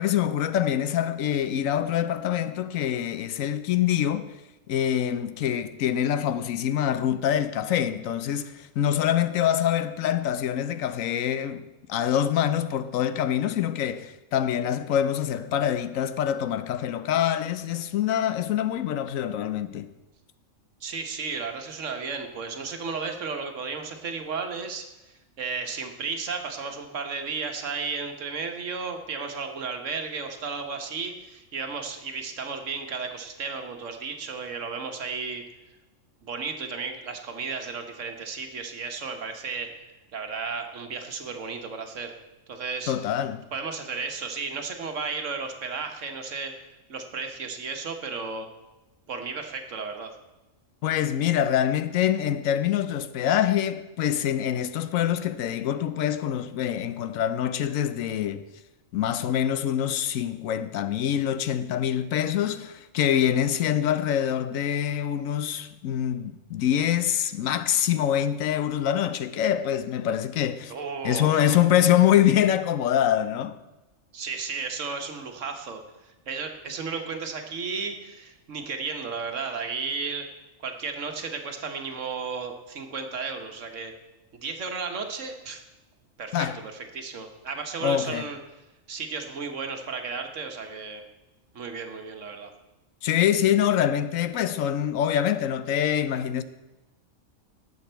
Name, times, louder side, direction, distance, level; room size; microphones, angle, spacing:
voice 1, 0.0-4.3 4.7-19.9 42.9-43.4 50.8-58.4 58.9-70.7 71.0-73.6 86.3-86.6 87.8-88.2 93.0-96.4, left 10 dB, 90° left, 1.1 m, -25 dB
voice 2, 20.8-24.8 25.4-35.4 36.2-39.7 40.1-42.1 42.5-42.9 43.5-46.5 46.9-48.5 49.1-50.1 70.7-71.6 74.1-75.8 76.3-80.3 80.6-83.9 84.4-85.6 86.2-88.4 88.9-91.0 91.5-92.5, right 5 dB, 70° right, 1.4 m, -34 dB
18.5 x 7.1 x 4.4 m
omnidirectional pair, 1.3 m